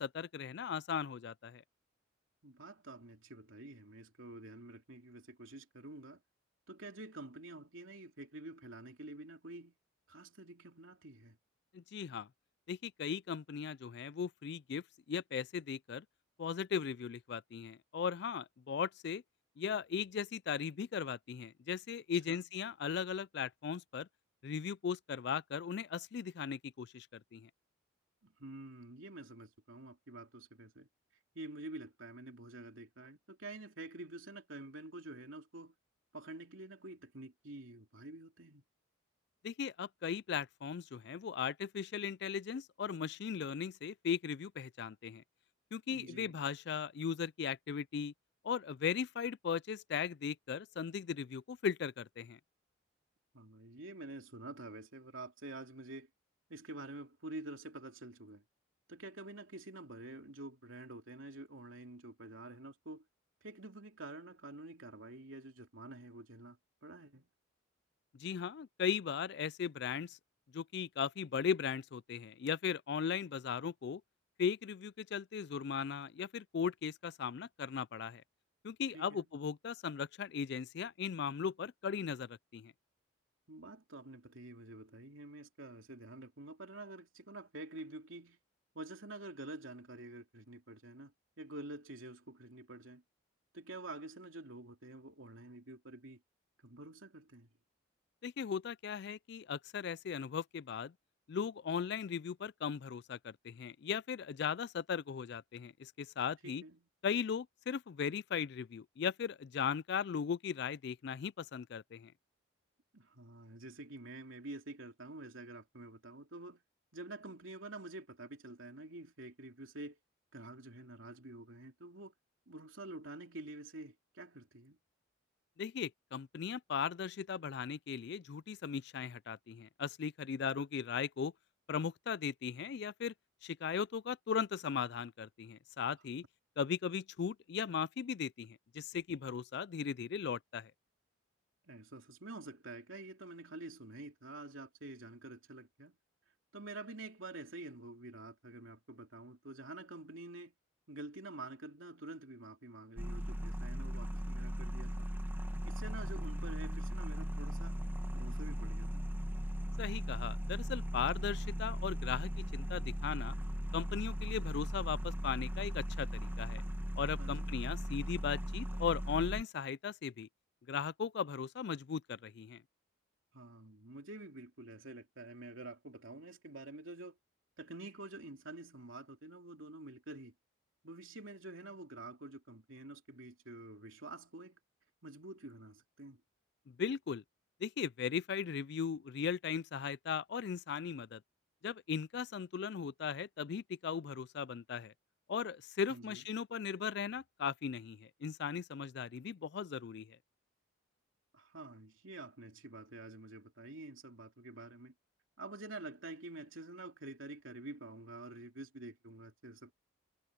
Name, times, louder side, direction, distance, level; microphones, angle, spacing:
voice 1, 0.0-1.6 11.7-12.3 12.7-16.0 16.4-19.2 19.6-24.1 24.4-27.5 39.4-45.2 45.7-48.1 48.4-52.4 68.2-70.2 70.5-74.0 74.4-78.2 78.6-82.7 98.2-100.9 101.3-106.6 107.0-112.1 125.6-131.3 131.7-133.1 133.4-136.2 136.6-140.7 159.8-163.4 163.7-166.6 167.0-170.3 170.7-172.6 186.7-187.2 187.6-191.2 191.6-194.9 195.3-200.2, left 7 dB, 55° left, 0.3 m, -37 dB
voice 2, 2.4-6.2 6.7-9.8 10.1-11.4 22.3-22.5 28.2-30.9 31.3-35.7 36.1-38.6 45.9-46.4 53.3-56.1 56.5-58.4 58.9-63.0 63.4-67.3 78.9-79.3 83.5-88.4 88.7-93.0 93.5-96.2 96.6-97.5 106.4-106.9 112.9-116.6 116.9-120.0 120.3-122.1 122.5-124.8 141.7-146.0 146.5-150.5 150.9-155.1 155.6-157.8 158.1-159.1 167.2-167.5 173.3-177.2 177.6-180.3 180.8-184.6 185.0-186.2 195.9-196.2 201.3-204.9 205.4-209.7, right 2 dB, 80° right, 3.1 m, -48 dB
sound 1, 153.0-169.4, equal, 10° right, 1.6 m, -38 dB
head